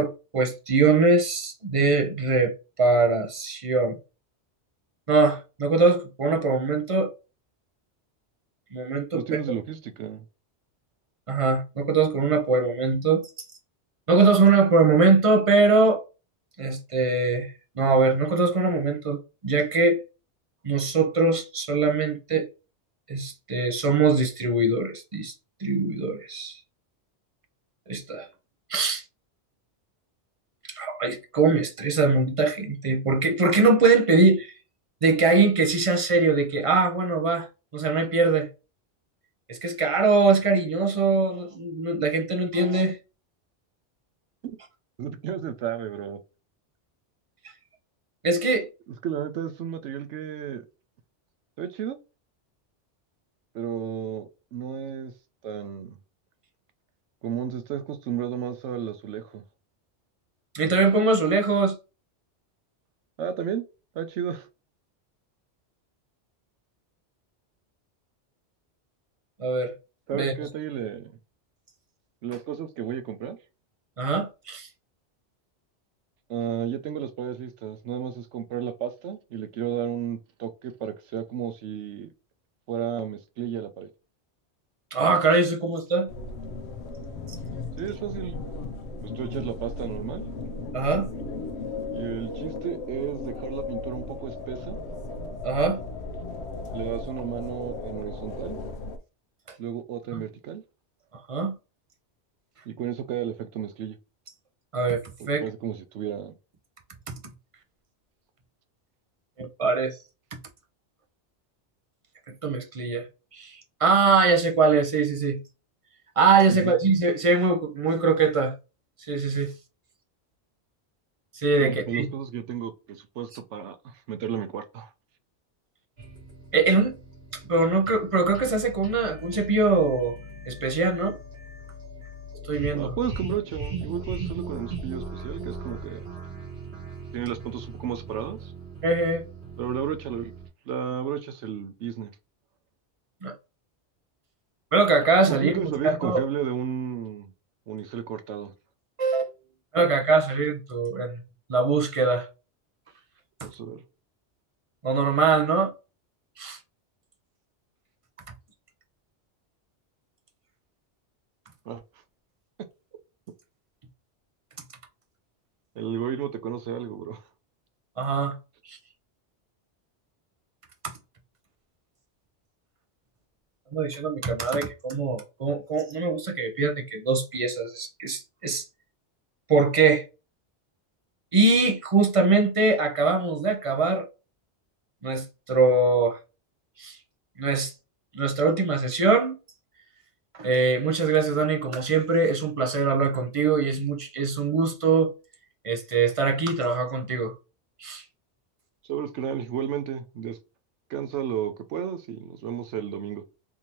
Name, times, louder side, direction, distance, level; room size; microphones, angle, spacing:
voice 1, 0.0-2.5 2.8-4.0 5.1-7.1 8.7-9.2 11.3-13.3 14.1-16.0 16.6-20.0 20.6-22.5 23.1-25.3 25.6-26.6 27.9-28.3 28.7-29.0 30.7-34.5 35.0-37.5 37.7-38.5 39.5-43.0 48.2-48.7 60.5-61.8 69.4-69.7 70.1-70.3 74.0-74.7 84.9-86.1 90.7-91.1 95.4-95.8 100.1-100.2 101.3-101.6 104.7-105.4 107.1-107.2 109.4-110.0 112.4-113.1 113.3-115.4 116.2-118.5 119.1-119.5 121.4-122.1 126.5-126.9 127.5-130.1 130.5-131.2 132.5-132.9 138.8-139.2 143.2-143.4 144.7-146.2 149.0-149.3 149.7-151.2 151.5-152.3 154.8-155.7 156.4-156.6 168.0-168.4 168.7-168.8 173.7-178.6 179.5-180.0 181.3-184.1 185.0-186.2 186.8-187.0 187.4-187.7 188.1-189.4 190.4-195.1 195.6-197.3 197.8-198.0, right 4 dB, 35° right, 0.6 m, -22 dB
voice 2, 9.1-10.2 44.4-44.6 45.0-46.2 49.0-50.7 51.6-52.0 53.5-55.1 55.4-56.0 57.2-59.4 63.2-63.6 63.9-64.5 70.1-71.1 72.2-73.4 76.3-82.1 82.7-83.9 87.8-88.4 89.0-90.3 91.9-94.8 96.7-98.6 99.6-100.6 102.7-104.0 105.2-106.4 116.5-116.8 121.6-124.9 132.6-136.0 137.1-138.5 139.6-140.3 140.7-142.2 145.3-147.3 147.7-148.5 153.4-153.8 161.7-161.8 165.8-167.2 198.9-200.4 200.9-203.2, right 9 dB, 85° right, 0.9 m, -32 dB
sound 1, 86.1-99.0, left 3 dB, 70° left, 0.9 m, -36 dB
sound 2, 126.0-140.5, right 3 dB, 60° right, 1.5 m, -39 dB
3.6 x 2.7 x 2.9 m
omnidirectional pair, 1.2 m